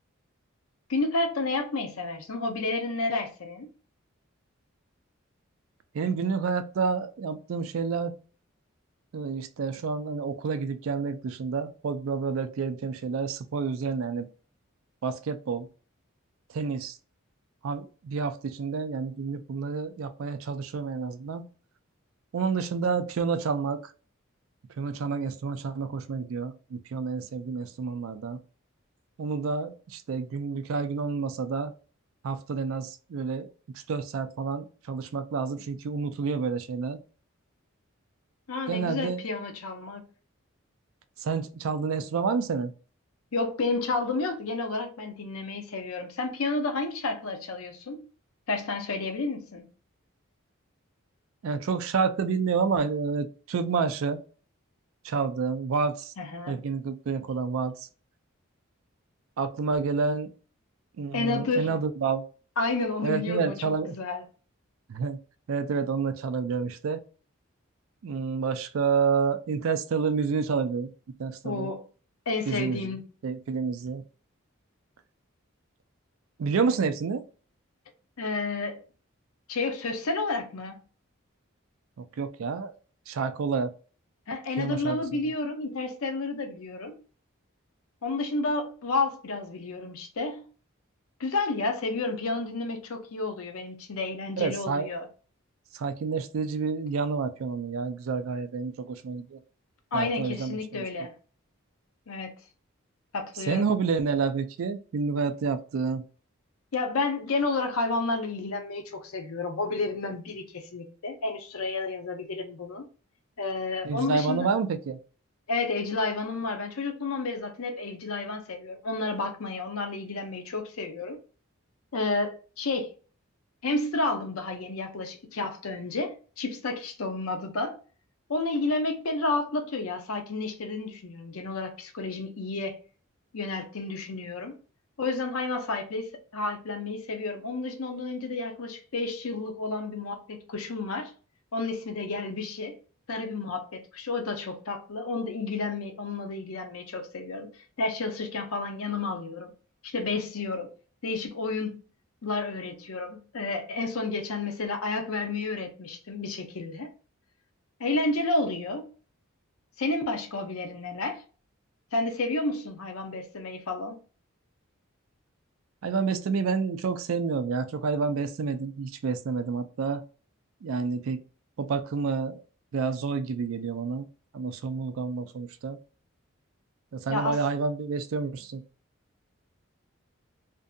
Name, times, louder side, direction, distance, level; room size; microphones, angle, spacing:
voice 1, 0.9-3.7 38.5-40.0 43.3-48.1 48.5-49.6 56.2-56.6 61.1-61.7 62.6-64.2 71.4-71.8 72.3-73.0 78.2-78.8 79.5-80.8 84.3-87.0 88.0-90.4 91.2-95.1 99.9-101.1 102.1-102.3 103.1-103.7 106.7-112.9 113.4-114.5 115.5-121.2 121.9-122.9 123.6-127.8 128.3-132.8 133.3-134.5 135.0-141.1 141.5-142.8 143.1-147.5 147.8-149.5 149.8-150.7 151.0-151.8 152.2-156.9 157.8-158.9 159.8-161.2 161.9-164.0 177.1-177.4, left 3 dB, 80° left, 0.6 m, -31 dB
voice 2, 5.9-8.1 9.1-14.3 15.0-15.7 16.5-17.0 17.6-21.4 22.3-23.8 24.8-28.4 29.2-31.7 32.2-33.5 33.9-37.0 38.7-39.2 41.2-42.7 51.4-54.2 55.0-56.1 56.5-57.9 59.4-60.3 61.0-62.2 63.0-63.9 64.9-65.2 65.5-67.0 68.0-70.9 71.2-71.7 72.5-72.9 73.2-74.0 76.4-77.2 82.0-82.7 83.1-83.7 84.6-85.0 94.4-94.9 95.7-99.4 99.9-100.9 103.5-106.0 113.8-115.0 165.8-170.0 170.6-171.2 171.6-172.4 172.7-174.1 174.3-175.8 176.9-178.6, right 5 dB, 70° right, 0.4 m, -29 dB
2.6 x 2.5 x 2.3 m
head